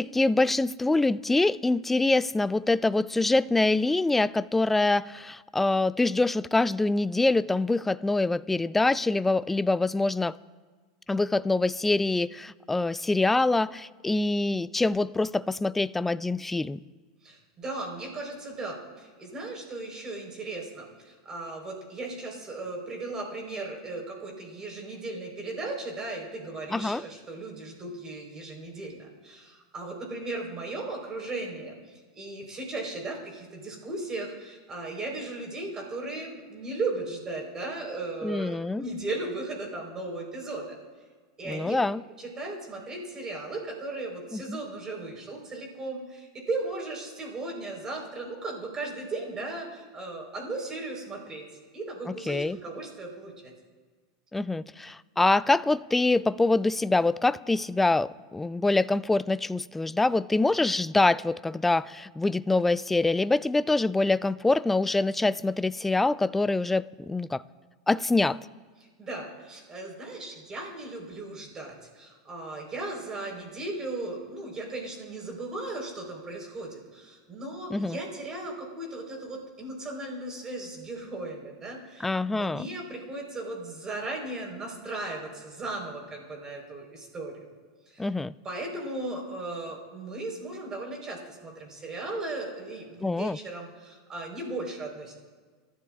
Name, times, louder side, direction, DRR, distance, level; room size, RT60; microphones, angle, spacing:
voice 1, 0.0-10.4 11.1-16.8 26.7-27.0 38.2-38.8 41.5-42.0 44.3-44.6 52.1-52.6 54.3-67.4 67.9-68.4 77.7-78.0 82.0-82.6 88.0-88.3 93.0-93.4, left 2 dB, 10° left, 17 dB, 0.3 m, -25 dB
voice 2, 17.2-40.8 41.4-41.8 42.2-51.4 51.7-53.5 69.0-87.5 87.9-88.1 88.4-95.1, right 2 dB, 25° right, 0 dB, 4.2 m, -36 dB
26.5 x 13.0 x 2.4 m, 1.4 s
hypercardioid pair, 115°, 2 cm